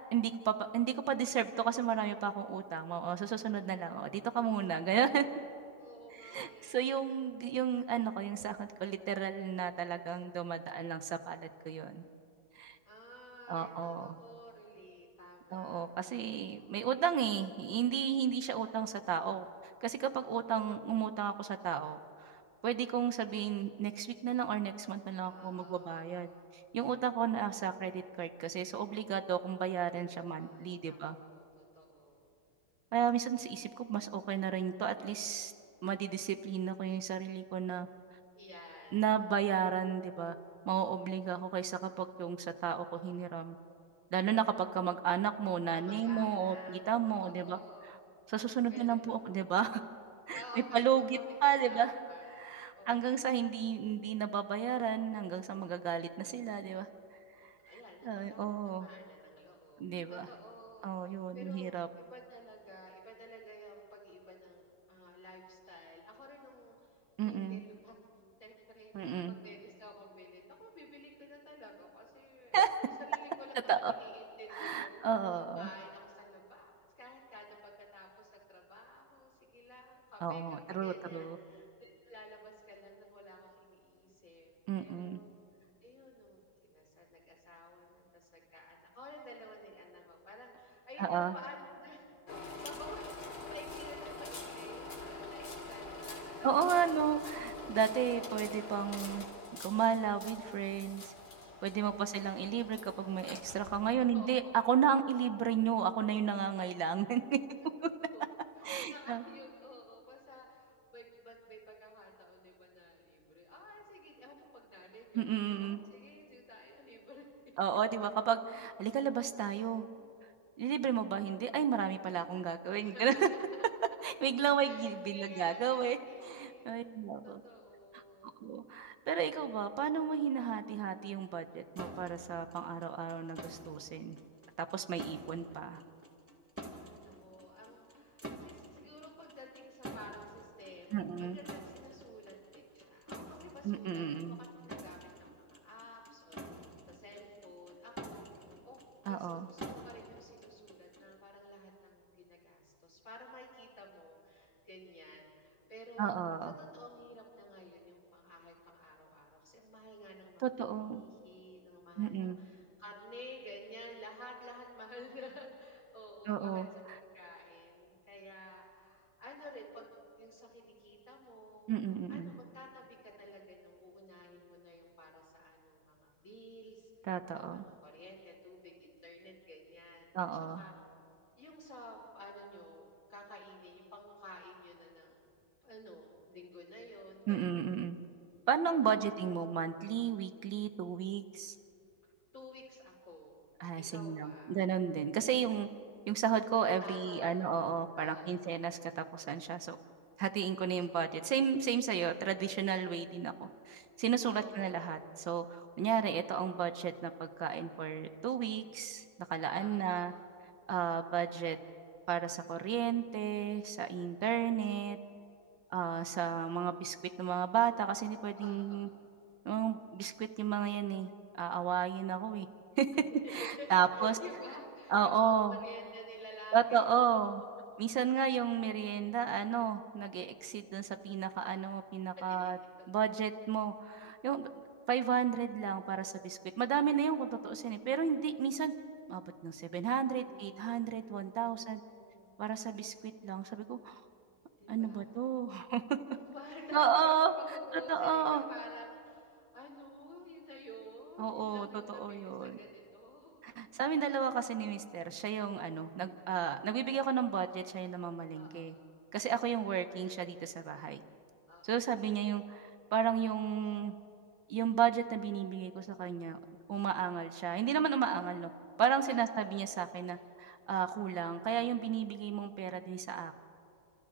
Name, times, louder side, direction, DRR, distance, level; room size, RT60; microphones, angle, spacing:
voice 1, 0.1-5.3 6.1-12.0 12.6-12.8 13.5-14.1 15.5-19.5 19.8-26.3 26.7-31.2 32.9-35.5 35.8-37.9 38.9-40.3 40.7-43.6 44.1-47.6 47.9-48.0 48.3-49.8 50.3-50.4 50.7-51.9 52.4-56.9 57.4-57.5 58.0-58.9 59.8-60.3 60.8-61.9 67.2-67.6 68.9-69.3 72.5-72.7 73.7-73.9 74.5-75.7 80.2-81.4 84.7-85.2 91.0-91.3 96.4-99.2 99.6-101.1 101.6-107.4 108.6-109.2 115.1-115.8 117.6-119.9 120.6-123.3 124.0-126.0 126.2-127.4 127.9-128.0 128.4-134.2 134.6-135.8 140.9-141.4 143.6-144.4 149.1-149.5 156.0-156.5 160.4-161.0 162.0-162.4 166.3-167.0 171.7-172.3 177.1-177.6 180.1-180.6 187.3-188.0 188.5-191.6 193.6-195.7 196.1-199.8 200.2-209.0 209.3-210.1 210.7-211.6 212.1-215.0 215.7-218.9 219.4-221.1 221.4-222.5 222.8-224.2 224.9-225.6 226.5-227.4 227.8-232.6 232.9-238.7 239.1-241.8 242.4-242.9 243.2-244.0 244.7-246.0 246.7-247.3 247.9-248.4 251.2-252.6 253.4-258.7 259.1-261.0 261.6-263.9 264.5-266.4 266.7-268.5 268.8-273.4, right 9 dB, 70° right, 9 dB, 1.5 m, -33 dB
voice 2, 5.8-7.0 12.8-15.8 16.5-16.9 25.2-26.5 30.3-32.3 33.0-33.4 38.3-39.3 45.7-48.0 48.7-49.3 50.3-51.4 51.6-53.4 57.6-67.0 67.2-68.1 68.4-72.7 73.0-85.3 85.8-92.1 92.4-97.1 101.9-102.2 104.0-104.5 107.5-107.7 108.1-108.2 108.6-117.5 118.9-119.0 122.8-123.6 124.6-126.7 127.2-128.4 136.6-156.2 156.4-160.5 160.8-166.7 166.9-171.7 172.1-176.9 177.3-180.3 180.6-180.7 181.3-185.2 185.6-187.8 188.7-189.1 191.4-191.5 192.3-193.4 193.7-194.6 196.8-197.3 197.9-198.4 204.3-204.9 209.6-210.3 218.4-218.9 222.9-227.3 227.9-228.0 232.2-232.4 232.8-232.9 239.8-240.9 241.3-242.4 244.6-245.6 246.1-253.3 258.3-258.9 259.5-260.3 261.5-261.8 269.1-269.2 270.1-270.2, equal, 40° left, -3 dB, 5.0 m, -52 dB
sound 1, 92.3-103.9, left 3 dB, 70° left, 3.1 m, -45 dB
sound 2, 131.8-151.1, right 1 dB, 5° right, 1.8 m, -49 dB
29.0 x 26.5 x 3.8 m, 2.6 s
omnidirectional pair, 2.2 m